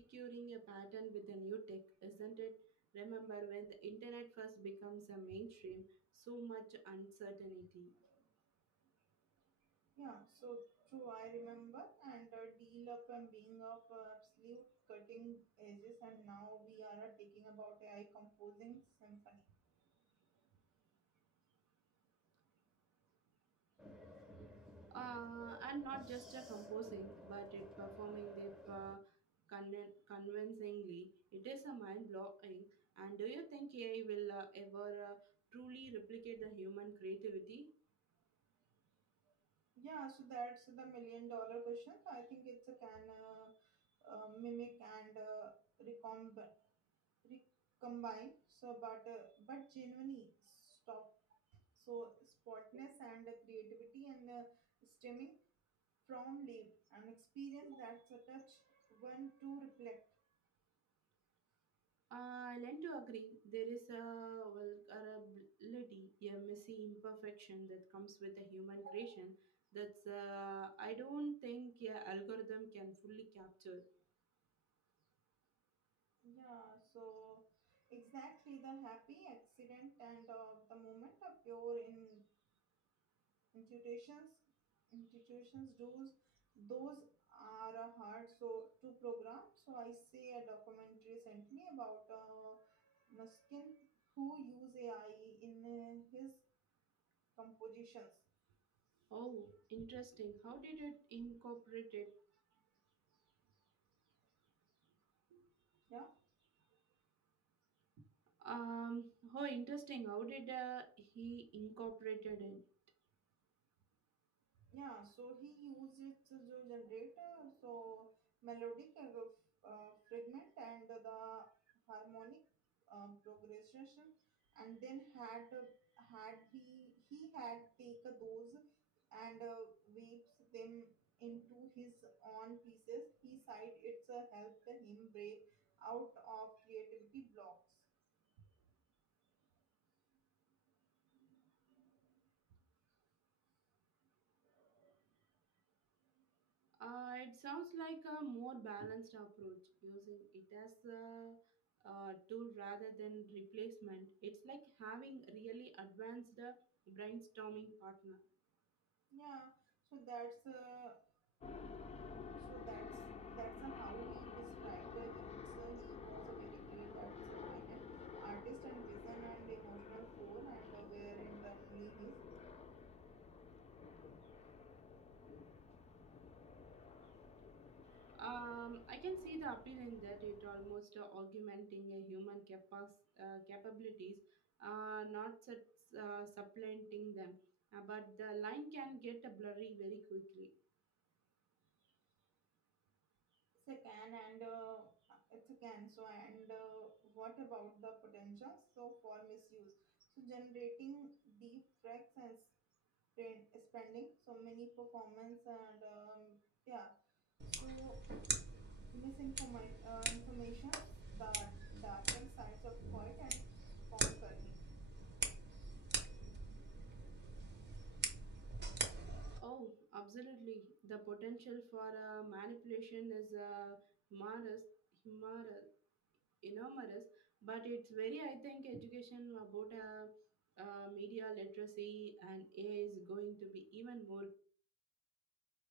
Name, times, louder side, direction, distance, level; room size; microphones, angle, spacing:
voice 1, 0.0-2.6 2.9-5.8 6.1-7.9 24.9-29.0 29.5-32.7 33.0-35.2 35.5-37.7 57.6-57.7 62.1-69.3 69.7-73.8 99.1-102.1 108.4-112.6 146.8-151.4 151.8-156.6 156.9-158.2 178.1-184.2 184.6-185.6 185.9-187.3 187.7-190.5 219.4-223.8 224.1-224.6 225.0-225.7 226.4-227.0 227.4-230.1 230.6-234.3, right 6 dB, 65° right, 0.8 m, -47 dB
voice 2, 10.0-19.4 23.9-24.8 39.8-46.5 47.2-47.4 47.8-51.1 51.8-55.4 56.1-60.0 76.2-77.4 77.7-82.2 83.5-84.4 84.9-86.1 86.6-93.9 94.2-96.4 97.4-98.2 105.3-105.5 105.9-106.2 114.7-118.1 118.4-119.4 119.6-121.5 121.9-122.4 122.9-124.1 124.5-128.6 129.1-130.9 131.2-137.8 141.1-141.4 141.7-142.0 144.6-144.9 159.1-159.6 159.9-161.0 162.4-167.9 168.2-172.1 174.2-174.3 177.0-177.1 177.8-178.2 193.7-199.8 200.2-202.4 203.2-206.4 206.7-207.0 207.5-208.1 208.9-213.5 213.9-214.6, right 6 dB, 85° right, 0.5 m, -52 dB
sound 1, 23.8-29.0, left 1 dB, ahead, 0.7 m, -57 dB
sound 2, 161.4-180.8, left 5 dB, 25° left, 0.3 m, -53 dB
sound 3, 207.4-219.4, right 3 dB, 35° right, 0.7 m, -44 dB
4.0 x 2.1 x 3.1 m
cardioid pair, 90°, 30 cm